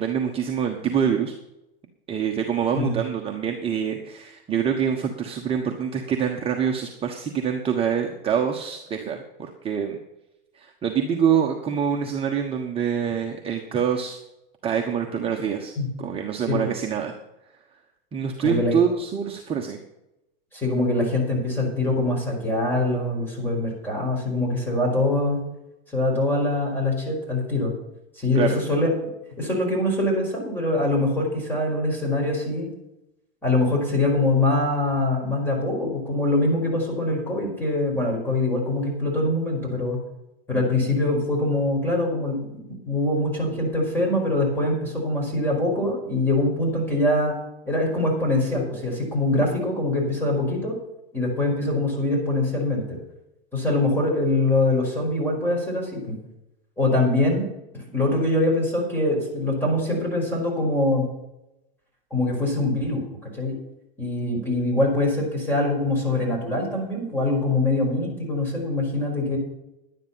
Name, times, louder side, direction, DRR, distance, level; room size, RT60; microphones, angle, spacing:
voice 1, 0.0-1.4 2.1-10.0 10.5-14.2 14.6-15.7 16.0-17.1 18.1-19.8 28.3-28.6, right 7 dB, 20° right, 1 dB, 1.2 m, -25 dB
voice 2, 18.4-18.8 20.5-25.4 25.9-27.8 28.2-28.9 29.4-32.7 33.4-40.0 40.5-47.4 47.6-50.8 51.1-53.0 53.5-56.1 56.8-57.5 57.7-61.1 62.1-63.5 64.0-69.4, left 2 dB, 5° left, -2 dB, 5.1 m, -23 dB
11.0 x 9.9 x 5.7 m, 0.88 s
supercardioid pair, 135°, 29 cm